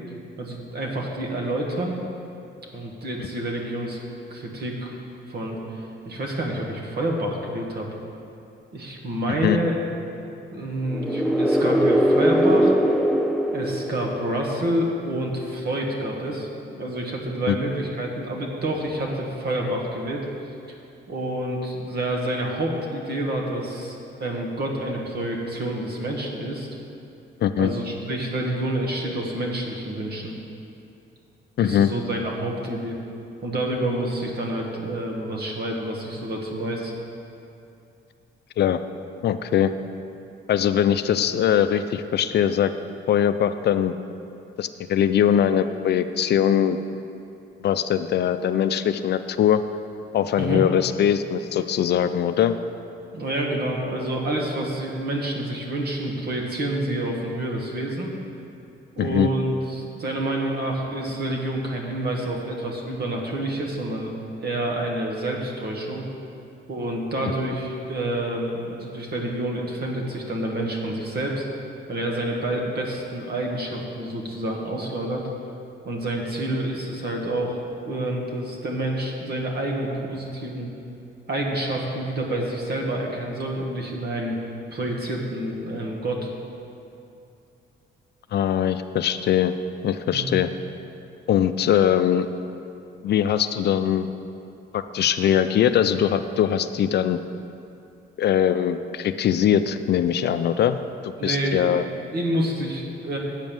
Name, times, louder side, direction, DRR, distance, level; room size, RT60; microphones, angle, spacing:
voice 1, 0.4-2.0 2.7-4.0 4.3-4.9 5.3-7.9 8.7-9.8 10.5-12.7 13.5-20.3 21.1-23.9 24.2-26.7 27.6-30.3 31.6-33.0 33.4-36.9 50.4-50.6 53.1-58.1 59.0-64.1 64.4-66.0 66.7-71.4 71.9-75.3 75.8-80.7 81.3-84.3 84.7-86.3 90.1-90.4 101.2-103.2, right 1 dB, 55° right, 0 dB, 1.7 m, -28 dB
sound 1, 10.9-14.7, equal, ahead, 0.5 m, -21 dB
voice 2, 31.6-31.9 38.6-38.8 39.2-39.7 40.5-42.7 43.1-43.9 44.6-46.8 47.6-49.6 50.1-52.6 59.0-59.3 88.3-89.5 89.8-90.5 91.3-92.3 93.0-94.1 94.7-97.2 98.2-100.8 101.0-101.9, left 9 dB, 55° left, 10 dB, 0.4 m, -21 dB
8.2 x 5.3 x 7.6 m, 2.6 s
cardioid pair, 90°, 20 cm